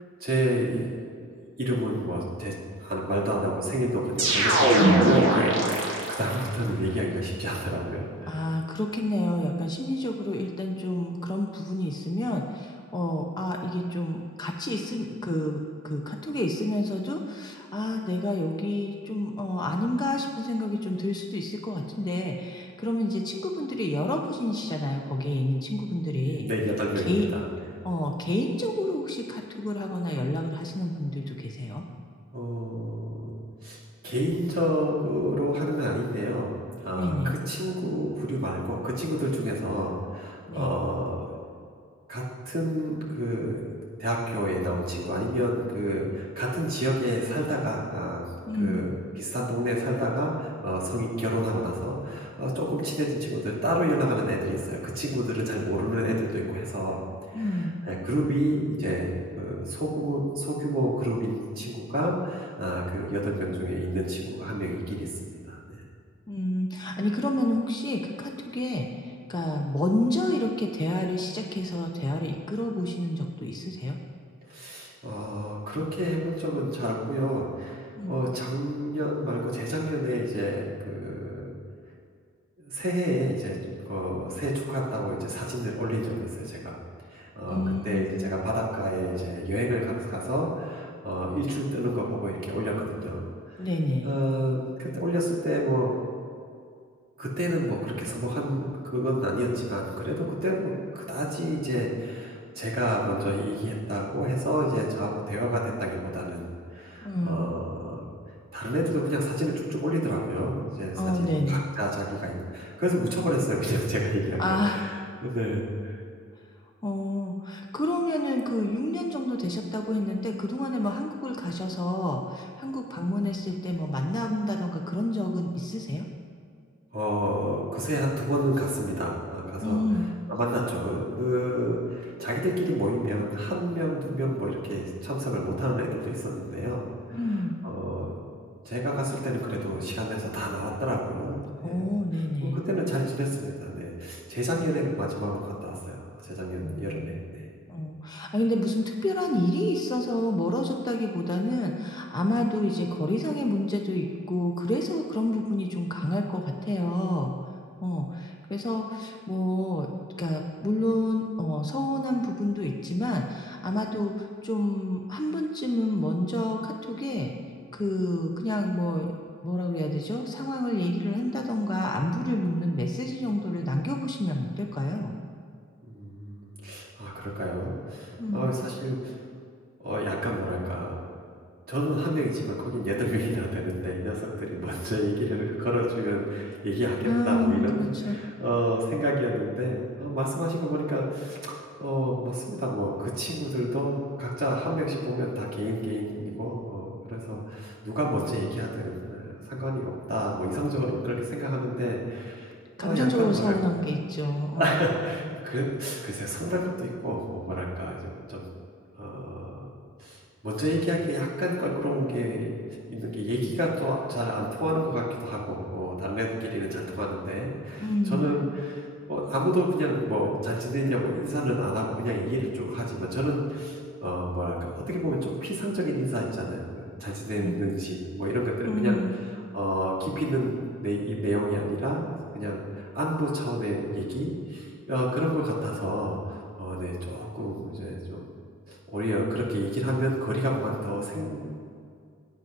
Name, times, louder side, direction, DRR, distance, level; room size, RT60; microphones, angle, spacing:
voice 1, 0.2-0.8 1.2-2.5 2.8-8.5 26.2-27.4 32.3-33.8 34.0-36.5 36.8-41.2 42.1-43.6 44.0-48.2 48.6-57.0 57.3-65.6 74.5-81.5 82.6-83.6 83.8-86.8 87.1-93.2 93.5-93.7 94.0-95.9 97.2-106.5 106.7-108.0 108.5-114.8 115.2-116.0 126.9-129.8 130.3-136.8 137.1-137.2 137.6-138.1 138.6-141.9 142.4-147.4 175.9-179.1 179.8-181.0 181.7-191.4 191.8-202.5 202.8-203.5 204.5-208.5 209.0-209.7 210.0-212.5 212.9-229.0 229.5-238.2 238.7-241.4, equal, 50° right, -6 dB, 2.5 m, -29 dB
sound 1, 4.2-6.4, right 1 dB, 65° right, 1.7 m, -21 dB
voice 2, 8.3-15.6 15.8-26.5 27.0-27.3 27.8-31.8 36.9-37.4 40.5-40.7 48.5-48.8 57.3-57.8 66.3-74.0 78.0-78.2 87.5-88.1 93.6-94.1 107.0-107.4 111.0-111.7 114.4-114.9 116.8-126.0 129.6-130.1 137.1-137.6 141.6-142.6 144.5-144.7 146.6-147.2 147.7-157.3 157.8-159.9 160.2-167.4 167.7-169.1 169.4-175.1 178.2-178.5 187.0-188.2 202.8-205.0 217.8-218.3 227.4-227.6 228.6-229.1, left 1 dB, 20° left, 2 dB, 0.7 m, -29 dB
20.0 x 9.2 x 2.6 m, 2.2 s
head